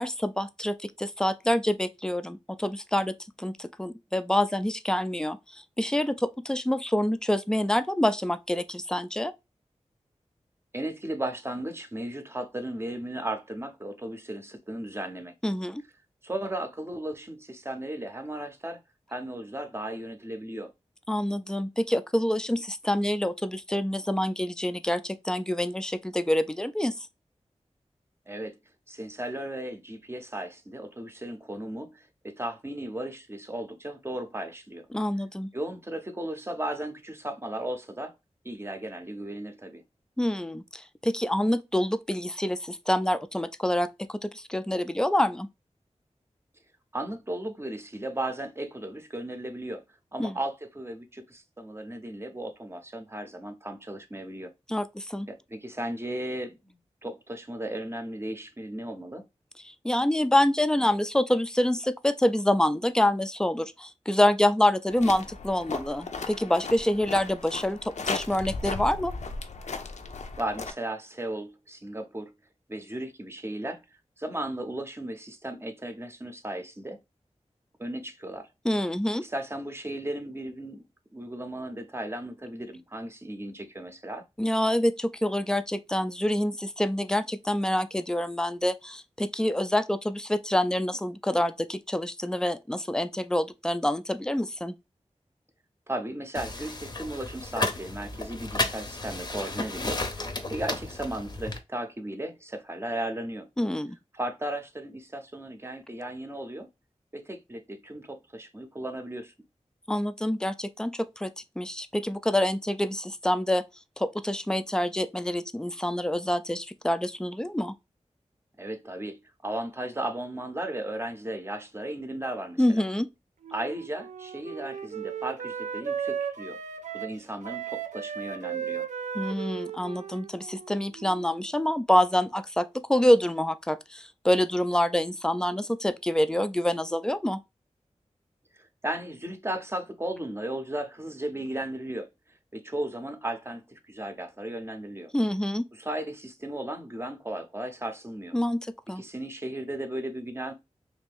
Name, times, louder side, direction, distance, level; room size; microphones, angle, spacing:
voice 1, 0.0-9.3 15.4-15.8 21.1-27.0 34.9-35.5 40.2-45.5 50.2-50.4 54.7-55.3 59.6-69.1 78.6-79.2 84.4-94.7 103.6-104.0 109.9-113.6 114.0-117.7 122.6-123.1 129.1-137.4 145.1-145.7 148.3-149.0, left 1 dB, 5° left, 0.3 m, -26 dB
voice 2, 10.7-15.3 16.2-18.8 19.1-20.7 28.3-28.6 28.9-34.9 35.5-38.1 38.4-39.8 46.9-49.8 50.1-54.5 55.3-56.8 57.0-59.2 70.4-72.3 72.7-73.8 74.2-77.0 77.8-78.5 79.2-80.8 81.1-84.2 95.9-103.5 104.1-106.7 107.1-109.3 118.6-122.8 123.5-126.6 126.9-128.9 138.6-142.1 142.5-145.1 145.7-148.3 149.0-150.5, right 1 dB, 20° right, 0.7 m, -35 dB
sound 1, 64.9-70.7, left 4 dB, 80° left, 0.5 m, -36 dB
sound 2, 96.3-101.6, left 2 dB, 35° left, 0.7 m, -33 dB
Wind instrument woodwind instrument, 123.4-131.4, right 8 dB, 85° right, 0.4 m, -36 dB
3.3 x 2.6 x 3.4 m
wide cardioid pair, 90°, 12 cm